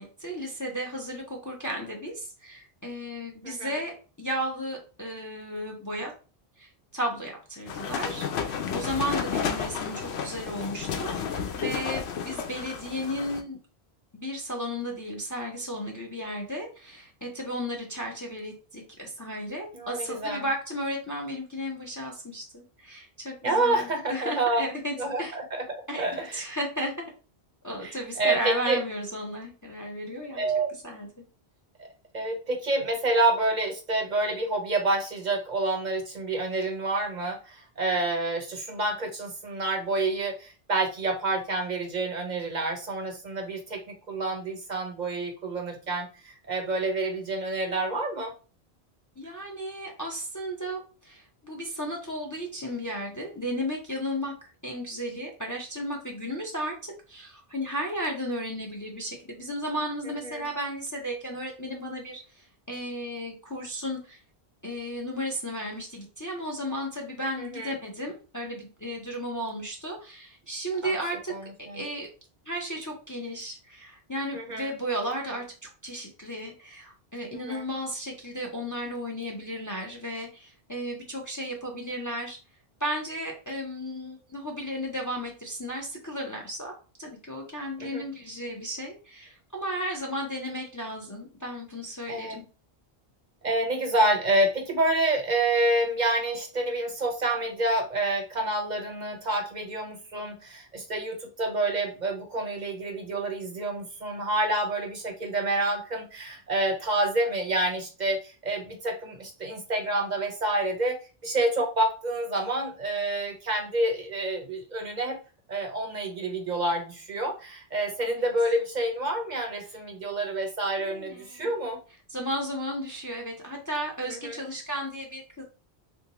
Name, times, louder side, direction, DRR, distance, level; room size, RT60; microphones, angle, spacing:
voice 1, 0.0-6.1 6.6-13.6 14.1-25.4 25.9-26.0 26.3-27.0 27.6-30.4 30.8-31.1 49.2-64.2 64.6-72.1 72.4-82.4 82.8-92.4 118.2-118.3 120.8-121.5 122.1-125.4, equal, 25° left, -1 dB, 0.5 m, -34 dB
voice 2, 3.4-3.8 19.7-20.4 23.4-24.6 25.0-25.4 26.0-26.6 27.8-28.8 30.3-30.7 32.1-43.8 44.1-48.3 60.2-60.4 67.4-67.7 70.8-70.9 71.3-71.4 71.7-71.8 74.3-74.7 77.5-77.6 87.8-88.0 92.1-92.4 93.4-110.9 111.2-115.1 115.5-121.8 124.2-124.4, right 2 dB, 50° right, 3 dB, 0.7 m, -28 dB
sound 1, 7.7-13.4, left 7 dB, 80° left, 0.8 m, -32 dB
3.6 x 2.7 x 2.9 m, 0.34 s
omnidirectional pair, 1.1 m